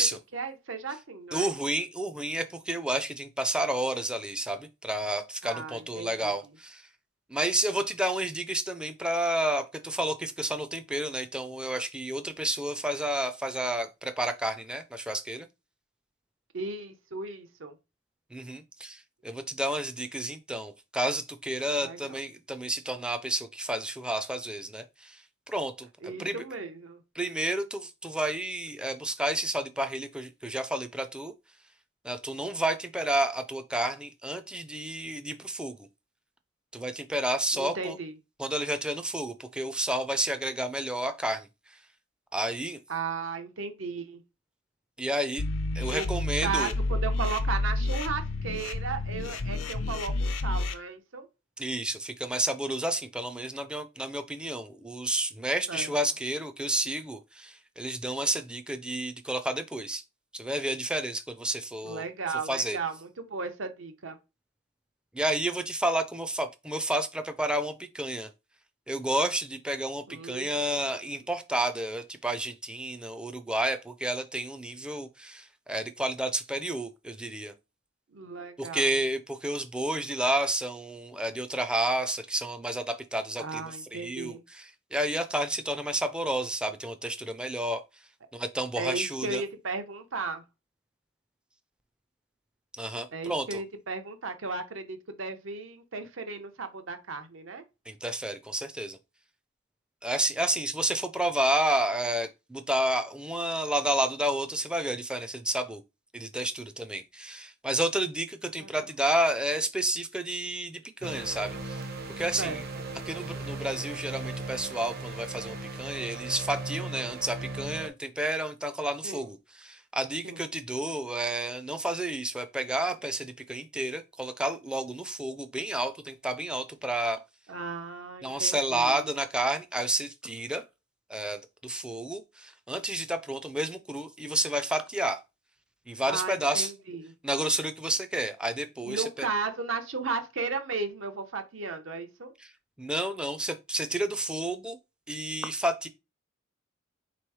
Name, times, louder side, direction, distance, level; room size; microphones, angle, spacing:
voice 1, 0.3-1.5 5.4-6.3 16.5-17.7 21.8-22.2 26.0-27.0 37.5-38.1 42.9-44.2 45.8-46.1 46.4-51.3 55.7-55.9 61.8-64.2 70.1-71.1 78.1-78.9 83.4-84.4 88.8-90.4 93.1-97.6 108.6-108.8 112.4-112.8 119.0-119.3 120.2-120.4 127.5-129.0 136.0-137.1 138.8-142.3, right 4 dB, 75° right, 0.8 m, -35 dB
voice 2, 1.3-6.9 7.3-15.5 18.3-25.2 25.5-25.9 26.2-26.4 27.2-31.3 32.0-35.7 36.7-38.0 38.4-41.5 42.3-42.8 45.0-45.4 45.7-46.7 51.6-60.0 60.3-62.0 62.5-62.8 65.1-68.3 68.9-77.5 78.6-83.6 83.9-87.8 88.3-89.4 92.8-93.6 97.9-99.0 100.0-105.8 106.1-111.8 112.2-112.6 113.1-127.2 128.2-130.6 131.1-135.2 135.9-136.7 137.2-139.3 142.8-144.8 145.1-145.9, right 1 dB, 5° right, 0.4 m, -30 dB
sound 1, 45.4-50.7, left 2 dB, 85° left, 0.6 m, -30 dB
sound 2, 111.0-117.9, right 2 dB, 50° right, 0.9 m, -37 dB
3.4 x 3.0 x 4.7 m
head